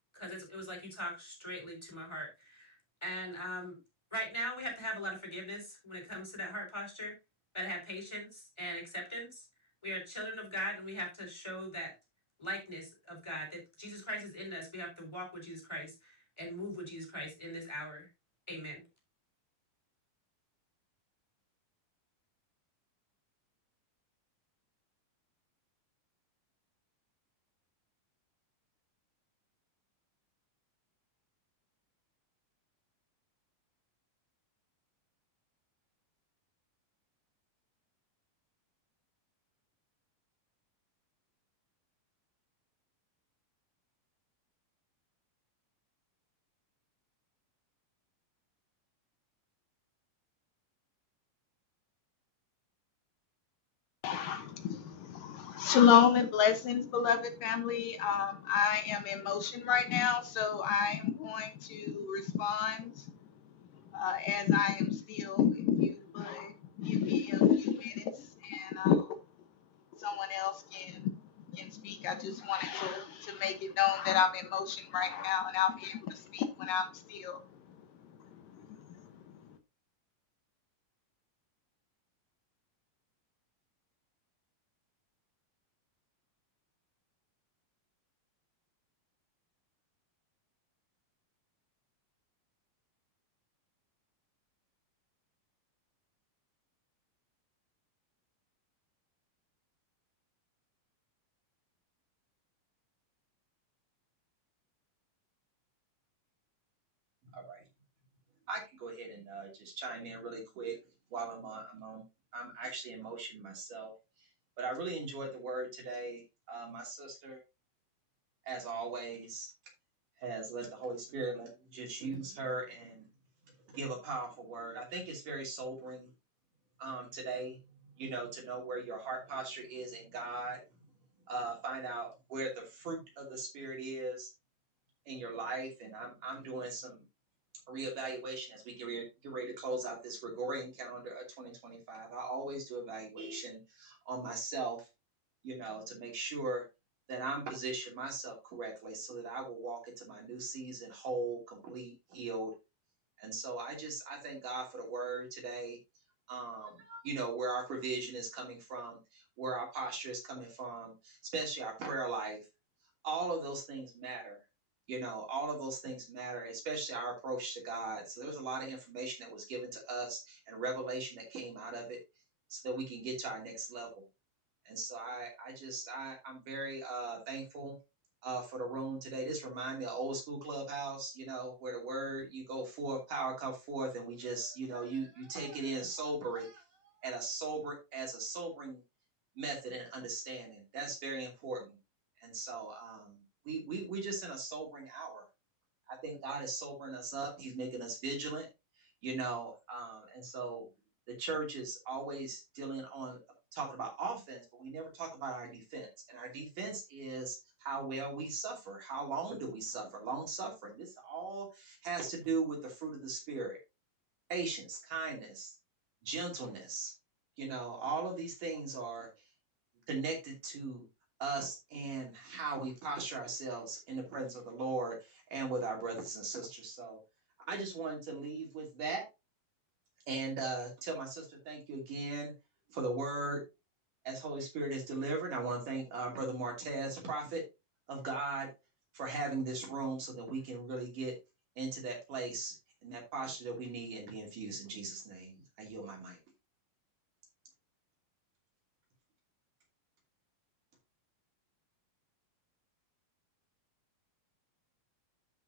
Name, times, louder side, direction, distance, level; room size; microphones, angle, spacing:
voice 1, 0.1-3.8 4.1-7.1 7.5-9.4 9.8-11.9 12.4-18.1 18.5-18.8, equal, 10° left, 3.7 m, -41 dB
voice 2, 54.0-63.1 63.9-69.2 70.0-71.1 71.5-77.4 78.5-78.8, left 8 dB, 75° left, 2.7 m, -30 dB
voice 3, 107.2-107.6 108.5-110.8 111.1-112.0 112.3-113.9 114.6-117.4 118.5-119.5 120.2-123.1 123.7-126.1 126.8-127.6 128.0-130.6 131.3-134.3 135.1-137.0 137.7-144.9 145.4-146.6 147.1-152.5 153.2-155.8 156.3-162.4 163.0-164.4 164.9-172.0 172.5-173.9 174.7-177.8 178.2-188.8 189.4-191.8 192.2-195.2 195.9-198.5 199.0-200.7 201.1-203.2 203.5-213.6 214.3-215.5 216.0-216.9 217.4-219.1 219.9-220.8 221.2-227.0 227.5-229.0 230.1-232.3 232.7-233.4 234.1-237.4 237.9-238.5 238.9-241.2 241.6-242.6 242.8-246.2, right 3 dB, 65° right, 4.3 m, -39 dB
12.5 x 6.0 x 2.7 m
omnidirectional pair, 4.0 m